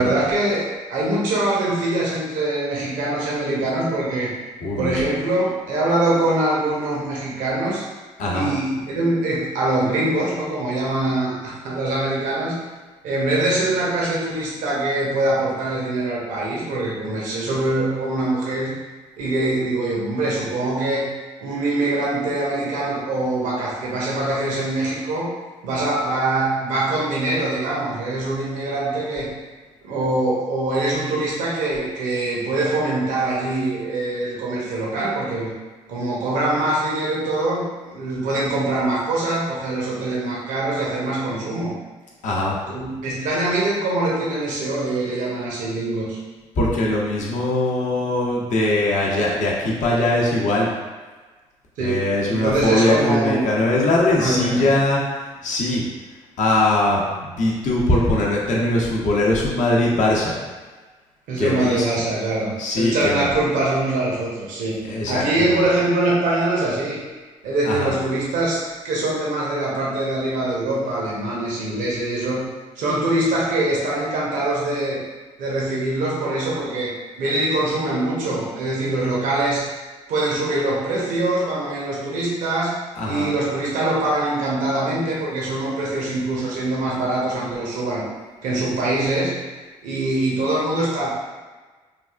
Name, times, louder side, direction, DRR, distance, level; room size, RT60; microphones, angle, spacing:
voice 1, 0.0-4.3 4.8-7.8 8.3-12.6 13.0-18.8 19.2-21.1 21.4-25.3 25.6-29.3 29.8-35.5 35.9-41.7 42.7-46.2 51.8-53.5 54.1-54.6 61.3-64.8 65.1-67.0 67.4-72.5 72.8-75.0 75.4-79.6 80.1-82.8 83.0-88.0 88.4-89.4 89.8-91.1, right 2 dB, 80° right, -5 dB, 0.8 m, -23 dB
voice 2, 4.6-4.9 8.2-8.5 42.2-42.5 46.6-50.7 51.8-55.0 55.4-55.8 56.4-60.4 61.4-61.9 62.6-63.3 64.8-65.6 67.6-67.9 83.0-83.3, left 1 dB, 65° left, -4 dB, 0.7 m, -21 dB
3.3 x 2.4 x 2.3 m, 1.3 s
supercardioid pair, 60°, 13 cm